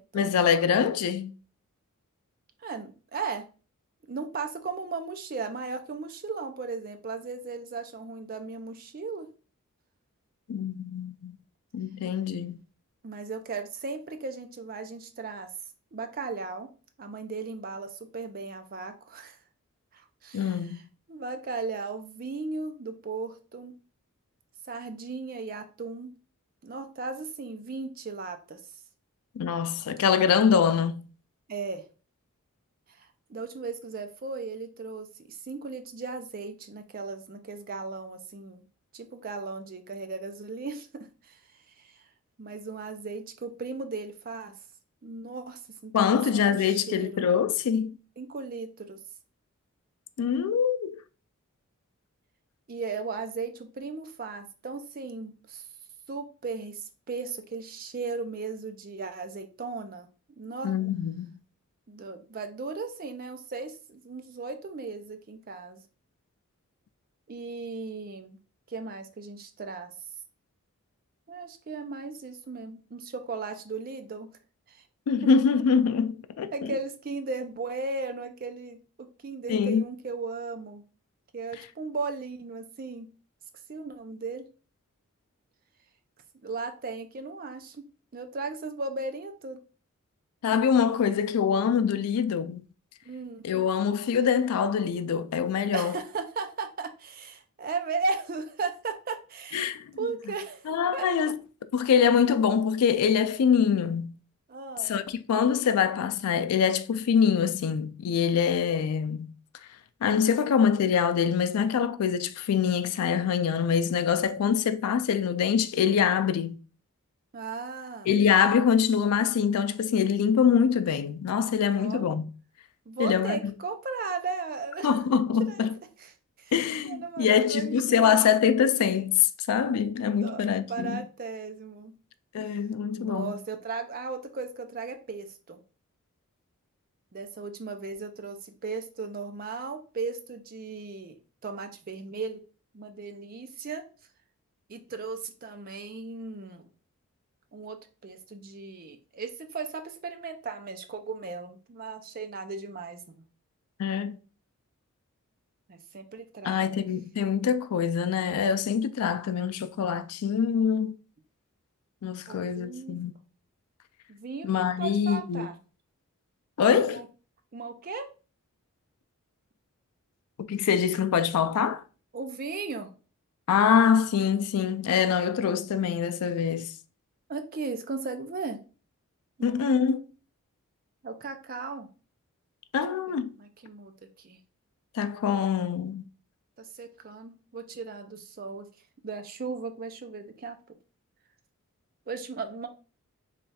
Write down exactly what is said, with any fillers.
Mas ela é grande? É, é. Não passa como uma mochila, é maior que um mochilão, por exemplo. Às vezes eles acham ruim da minha mochila, Hum, entendi. mas eu quero, sempre que a gente vai, a gente traz bacalhau. A mãe dele embala super bem a vácuo. Hum, Bacalhau, vinho do Porto, sardinha e atum. Não, traz assim, vinte latas. nossa, aquela grandona. É. Da última vez que o Zé foi, ele trouxe cinco litros de azeite naquelas, naqueles galão assim, tipo galão de carregar gasolina, mas um azeite que o primo dele faz. Nossa, você não tem Quanto de noção do azeite que ele cheiro. trouxe? Cinco litros. Hum, E é o azeite o primo faz. Então, assim, super espesso, aquele cheiro mesmo de azeitona. Nó, uhum. du- vai- dura assim, né? Uns seis, uns oito meses aqui em casa. E o que mais que a gente traz? Eu acho que é mais isso mesmo. Um chocolate do Lidl. Aqueles Kinder Bueno, aquele. O Kinder tem um Sim. que eu amo, que é tipo um bolinho assim. Esqueci o nome dele. Lá tem, aqui não acho. Eu trago essas bobeirinhas tudo. Sabe uma coisa que eu amo do Lidl? Hum. Eu amo o fio dental do Lidl, é o melhor. É mesmo? Por quê? Ai, eu- porque ele é muito bom, porque ele é fininho. Ah, Só que quando você vai passar, ele é tipo fininho assim, e ele é. Ah, não sei qual que é o material dele, mas não é aquela coisa tipo fininha que sai arranhando, mas o negócio é quando você passa ele no dente, ele abre. ah, Ele abre e continua macio, então tipo assim, ele limpa muito bem. Nossa, ele é muito ó. bom. Ele é Vou ter que uma... comprar, né? Tirar esse- Ainda E mais é tipo, sei lá, gordinho. setenta cents, sabe? É muito Nossa, baratinho. baratésimo. É, é muito bom. Nossa, eu trago. Ah, outra coisa que eu trago é pesto. Dessa última vez eu trouxe pesto normal, pesto de tomate vermelho, uma delícia. E trouxe também um outro pesto de. Esse foi só para experimentar, mas de cogumelo. Não achei nada demais, não. É. Mas sempre Ai, trago. tem, tem muita coisa, né? É, eu sempre trago também um chocolatinho, umas Ou coisas vinho. assim. Vinho não pode Mas. faltar. Oi? Uma, uma o quê? O que que você disse que não pode faltar? O vinho? Ah, sim, sim. É, não, eu trouxe também dessa vez. Aqui, você consegue ver? Uh-uh. É o cacau. Deixa eu ver Ah, como é que muda aqui. tá com. Tá secando. Vou tirar do sol aqui, da chuva, que vai chover daqui a pouco. Vou te mandar.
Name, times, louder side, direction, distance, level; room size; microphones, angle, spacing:
voice 1, 0.1-1.3 10.5-11.4 11.7-12.6 20.3-20.8 29.4-31.1 45.9-48.0 50.2-51.0 60.6-61.3 75.1-76.5 79.5-79.8 90.4-92.6 93.4-96.0 99.5-99.9 100.7-101.4 101.7-104.1 104.8-109.3 110.0-116.6 118.1-122.2 123.0-123.5 124.8-125.7 126.5-131.0 132.3-133.3 153.8-154.2 156.4-161.0 162.0-163.1 164.4-165.5 166.6-167.0 170.5-171.8 173.5-176.7 179.4-180.0 182.7-183.3 184.9-186.1, left 7 dB, 90° left, 0.4 m, -24 dB
voice 2, 2.6-3.5 4.1-9.3 13.0-15.5 15.9-16.7 17.0-19.4 19.9-20.8 21.1-23.7 24.7-26.1 26.6-28.6 31.5-31.8 33.0-38.6 38.9-41.4 41.8-42.0 42.4-44.5 45.0-47.3 48.2-49.0 52.7-55.6 56.1-56.8 57.1-60.1 60.4-60.7 61.9-65.8 67.3-68.4 68.7-69.9 71.3-74.3 74.7-74.8 75.2-75.3 76.5-80.8 81.3-83.1 83.7-84.4 86.3-87.9 88.1-89.6 93.1-93.5 95.7-101.1 104.5-104.9 117.3-118.1 121.7-122.1 122.9-124.9 125.5-125.6 126.0-126.1 126.4-126.5 126.8-128.2 130.2-131.9 132.9-135.6 137.1-141.1 141.4-142.4 142.7-143.8 144.7-146.7 147.5-153.2 155.7-156.9 162.3-163.0 164.1-165.6 166.9-167.1 167.5-168.1 172.1-172.9 177.3-178.6 179.4-179.7 181.0-181.9 182.9-184.4 186.6-188.7 189.0-190.6 192.1-192.7, right 4 dB, 40° right, 0.4 m, -36 dB
3.2 x 2.3 x 4.0 m
head